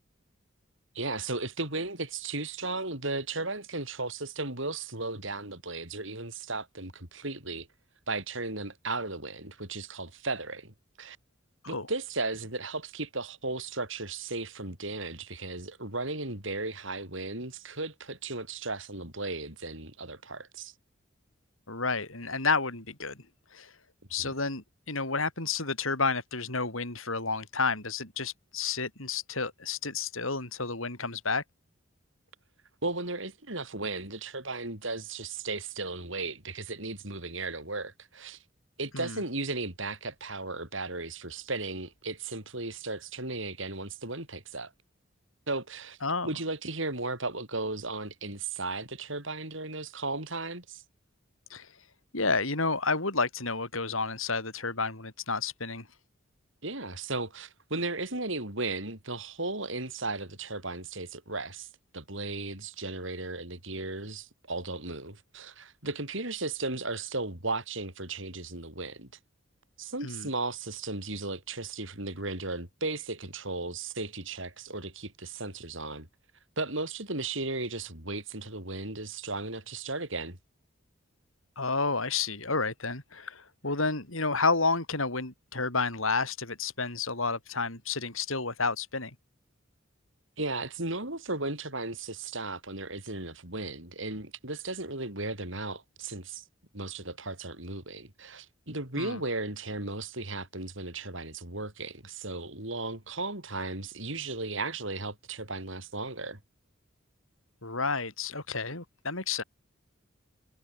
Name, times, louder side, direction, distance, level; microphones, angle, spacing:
voice 1, 0.9-7.7 8.1-11.2 11.7-20.7 24.2-24.3 32.8-38.4 38.8-44.7 45.5-46.0 46.2-50.8 56.6-61.7 61.9-69.1 69.8-76.1 76.6-80.4 90.4-96.4 96.7-106.4, right 3 dB, 70° right, 7.8 m, -35 dB
voice 2, 21.7-23.2 23.5-23.7 24.1-31.4 38.9-39.2 46.0-46.3 51.5-51.7 52.1-55.9 70.0-70.3 81.6-89.1 99.0-99.2 107.6-109.4, left 4 dB, 80° left, 5.5 m, -30 dB
head